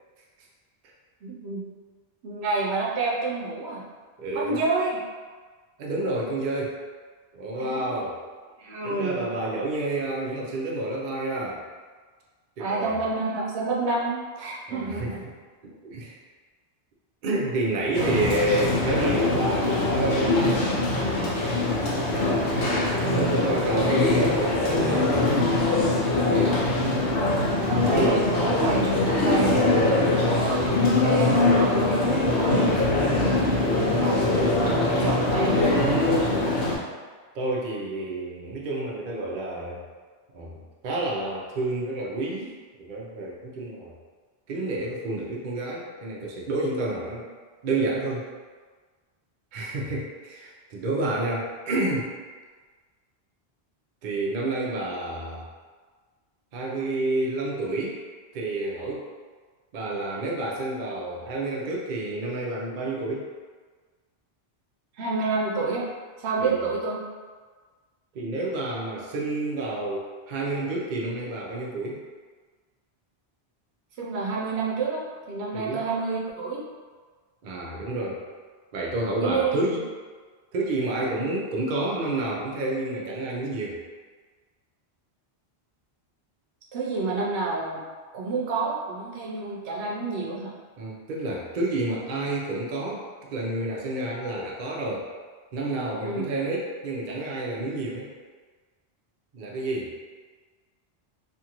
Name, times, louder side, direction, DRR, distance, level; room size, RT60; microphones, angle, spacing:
voice 1, 1.2-1.6 2.2-3.8 4.3-5.0 7.6-8.0 8.6-9.2 12.6-15.2 27.7-35.9 65.0-65.9 66.2-67.0 74.0-76.6 79.2-79.6 86.7-87.8 88.1-90.5 96.0-96.3, right 3 dB, 80° right, -3 dB, 0.9 m, -29 dB
voice 2, 4.2-4.6 5.8-6.8 7.3-8.2 8.8-11.6 12.6-13.0 14.7-15.1 15.8-16.1 17.2-20.4 21.4-21.9 22.5-25.5 26.2-26.6 37.3-39.8 40.3-42.5 42.8-43.9 44.5-47.3 47.6-48.3 49.5-52.1 54.0-55.4 56.5-58.0 58.3-59.1 59.7-63.3 66.4-66.6 68.1-72.0 75.5-75.8 77.4-78.2 78.7-79.8 80.5-83.8 90.8-93.0 93.3-95.1 95.5-98.1 99.3-100.0, right 2 dB, 55° right, -3 dB, 0.6 m, -29 dB
sound 1, 17.9-36.8, left 2 dB, 65° left, 0.8 m, -23 dB
2.6 x 2.4 x 2.8 m, 1.5 s
omnidirectional pair, 1.1 m